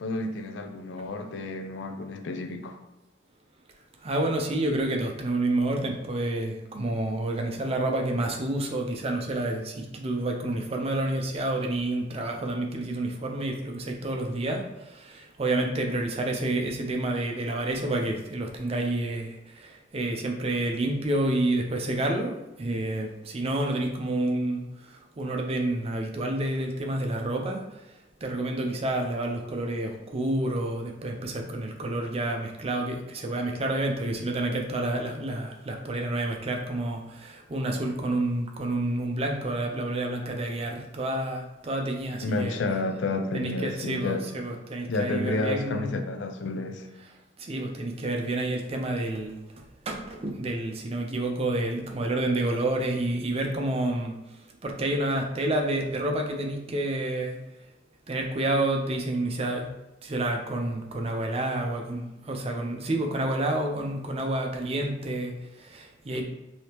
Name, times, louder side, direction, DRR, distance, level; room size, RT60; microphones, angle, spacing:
voice 1, 0.0-2.8 42.2-44.2 44.9-46.9, left 2 dB, 65° left, 6 dB, 0.4 m, -30 dB
voice 2, 4.0-27.8 28.2-42.6 43.3-46.0 47.4-49.4 49.9-54.1 54.6-57.4 58.1-59.7 60.0-66.2, right 1 dB, 30° right, 2 dB, 0.5 m, -29 dB
3.3 x 2.8 x 2.9 m, 0.97 s
head